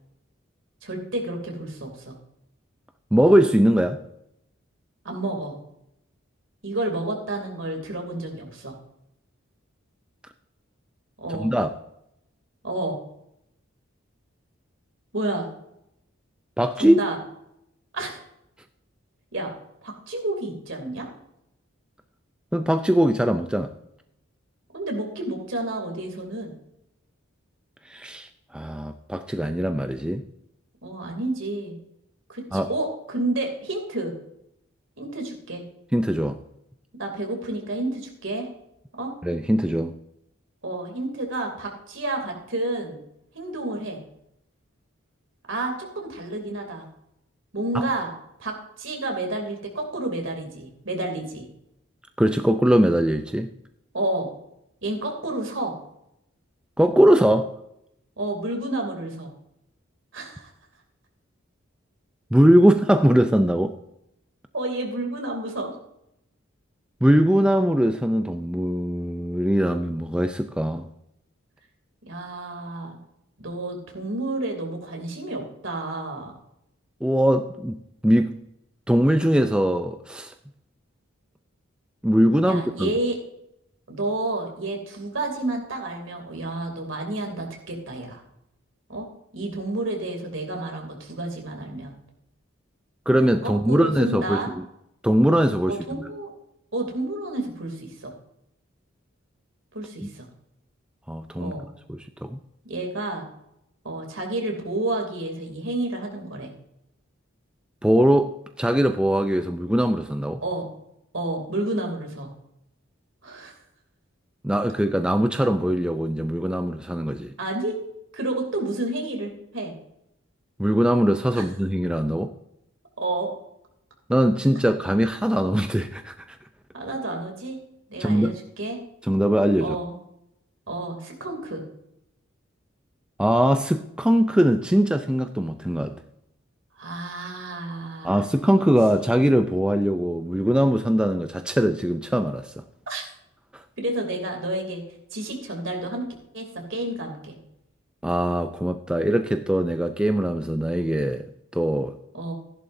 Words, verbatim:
절대 그렇게 볼 수 없어. 먹을 수 있는 거야? 안 먹어. 이걸 먹었다는 걸 들어본 적이 없어. 어, 정답. 어, 뭐야? 박쥐? 정답. 야, 박쥐고기 있지 않냐? 박쥐고기 잘 안 먹잖아. 근데 먹긴 먹잖아, 어디에서는. 아, 박쥐가 아니란 말이지. 어, 아니지. 그치. 아, 어, 근데 힌트. 힌트 줄게. 힌트 줘. 나 배고프니까 힌트 줄게. 어? 그래, 힌트 줘. 어, 힌트가 박쥐와 같은 행동을 해. 아, 조금 다르긴 하다. 아, 뭔가 박쥐가 매달릴 때 거꾸로 매달리지. 매달리지. 그렇지, 거꾸로 매달려 있지. 어, 얜 거꾸로 서. 거꾸로 서. 어, 물구나무를 서. 물구나무를 선다고? 어, 얘 물구나무 서. 물구나무를 서는 동물이라면 뭐가 있을까? 야, 너 동물에 너무 관심이 없다. 와, 미, 동물 중에서 물구나무를 야, 선, 얘, 너 얘 두 가지만 딱 알면, 야, 너 많이 한다 듣겠다, 야. 어? 이 동물에 대해서 내가 말한 거 두 가지만 알면. 그러면 거꾸로 동물원에서 볼 수, 선다. 동물원에서 볼 수 어, 있는 거야? 동물, 어, 동물원에서 볼 수 있어. 볼 수 있어. 아, 동물원에서 어, 볼 수 있다고? 얘가, 어, 자기를 보호하기 위해서 이 행위를 하는 거래. 보호, 자기를 보호하기 위해서 물구나무를 선다고? 어, 어, 물구나무를 서. 나, 그러니까 나무처럼 보이려고 이제 물구나무를 서는 거지. 아니, 그러고 또 무슨 행위를 해. 물구나무를 서서 무슨 행위를 한다고? 어, 나는 진짜 감이 하나도 안 오는데. 하나도 안 오지? 내가 정답, 알려줄게. 정답을 알려줘. 어, 어, 스컹크. 아, 스컹크는 진짜 생각도 못한 것 같아. 아, 아, 스컹크가 자기를 보호하려고 물구나무 선다는 것 자체를 지금 처음 알았어. 그래서 내가 너에게 지식 전달도 함께 했어. 게임과 함께. 아, 고맙다. 이렇게 또 내가 게임을 하면서 나에게 또 어,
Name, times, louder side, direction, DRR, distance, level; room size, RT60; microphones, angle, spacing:
voice 1, 0.8-2.1 5.0-5.5 6.6-8.7 11.2-11.5 12.6-13.0 15.1-15.5 16.8-17.2 17.9-18.2 19.3-19.5 19.8-21.1 24.7-26.5 30.8-31.8 32.3-34.1 35.0-35.6 36.9-38.5 38.9-39.1 40.6-43.0 43.3-44.0 45.5-46.8 47.5-48.1 48.4-51.5 53.9-54.3 54.8-55.7 58.2-59.3 60.1-60.5 64.5-65.8 72.1-73.0 73.4-76.3 82.5-83.2 83.9-88.2 88.9-89.1 89.3-91.9 93.4-94.5 95.7-96.3 96.7-98.1 99.7-100.3 101.4-101.7 102.6-103.2 103.8-106.5 110.4-110.7 111.1-112.3 113.2-113.5 117.4-117.8 118.1-119.7 121.3-121.5 123.0-123.3 126.7-127.6 127.9-128.8 129.6-130.0 130.7-131.6 136.8-138.6 139.0-139.2 142.9-143.0 143.8-144.8 145.1-146.1 146.3-147.3 152.1-152.3, right 2 dB, 70° right, 2 dB, 2.7 m, -30 dB
voice 2, 3.1-4.0 11.4-11.7 16.6-17.0 22.5-23.7 27.9-28.3 28.5-30.3 32.5-32.7 35.9-36.4 39.2-39.9 47.7-47.9 52.2-53.5 56.8-57.5 62.3-63.8 67.0-70.9 77.0-78.3 78.9-80.3 82.0-82.9 93.1-94.7 95.0-95.8 101.1-101.5 101.9-102.4 107.8-108.3 108.6-110.4 114.4-117.3 120.6-122.3 124.1-126.4 128.0-128.4 129.1-129.8 133.2-135.9 138.0-142.6 143.5-143.6 148.0-151.3 151.5-152.0, equal, 5° right, 7 dB, 0.4 m, -21 dB
14.5 x 11.0 x 2.6 m, 0.80 s
head